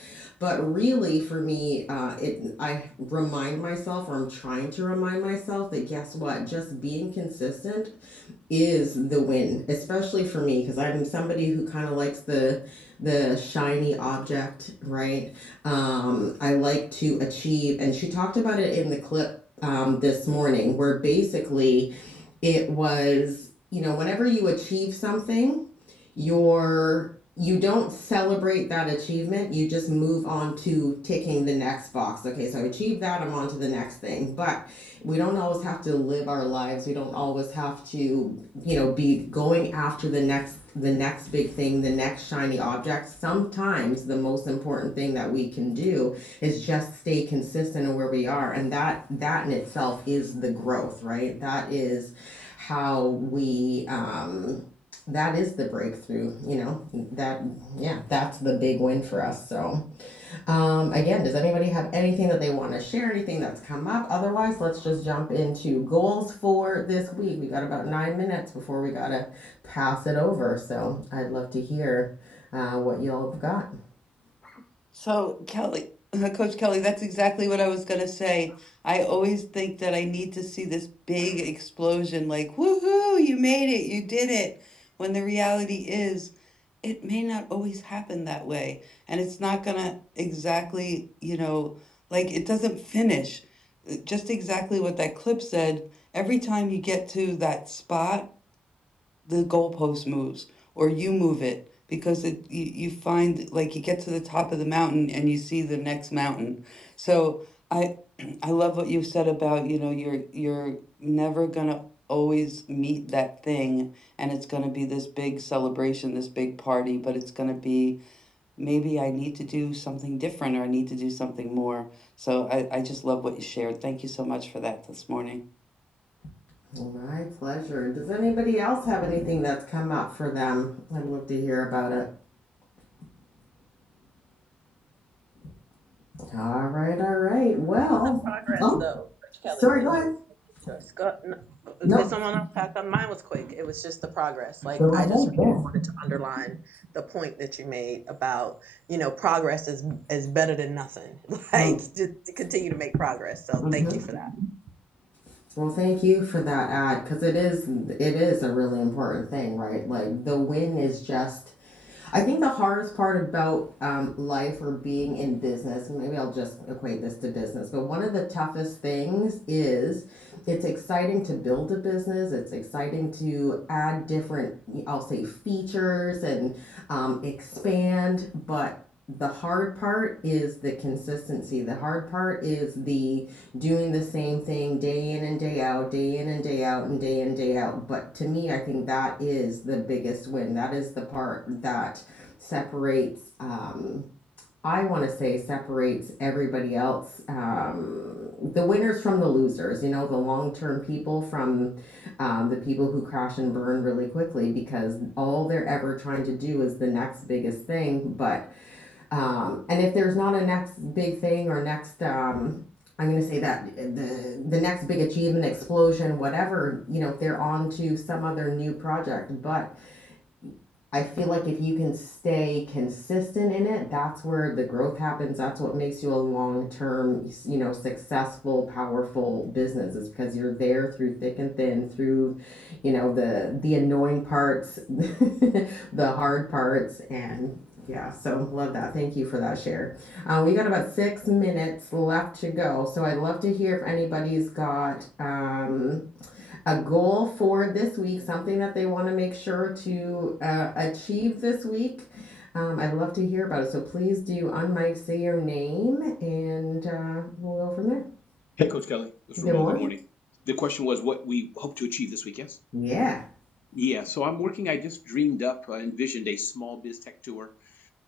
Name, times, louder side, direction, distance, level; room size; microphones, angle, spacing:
voice 1, 0.0-23.5 23.7-25.6 25.9-54.6 54.9-73.7 126.7-132.1 136.1-138.2 138.6-138.8 139.6-140.1 141.8-142.0 144.8-145.7 151.5-151.7 153.6-154.0 155.6-178.8 179.1-193.1 193.4-194.0 194.6-212.6 213.0-220.1 220.4-220.5 220.9-258.1 259.4-259.9 262.7-263.3, left 2 dB, 50° left, 1.1 m, -26 dB
voice 2, 74.9-75.8 76.1-86.3 86.8-91.7 92.1-93.4 93.9-95.8 96.1-98.2 99.3-100.4 100.8-101.6 101.9-107.4 107.7-107.9 108.2-111.8 112.1-113.9 114.2-117.9 118.6-121.8 122.2-125.4, left 1 dB, 20° left, 0.6 m, -27 dB
voice 3, 138.0-139.0 139.4-140.1 140.7-141.4 141.6-152.1 152.4-154.6, right 7 dB, 90° right, 0.4 m, -30 dB
voice 4, 258.6-260.0 260.5-262.6 263.7-267.0 267.2-267.5, left 6 dB, 90° left, 0.5 m, -29 dB
7.4 x 2.6 x 2.4 m
wide cardioid pair, 165°, 3 cm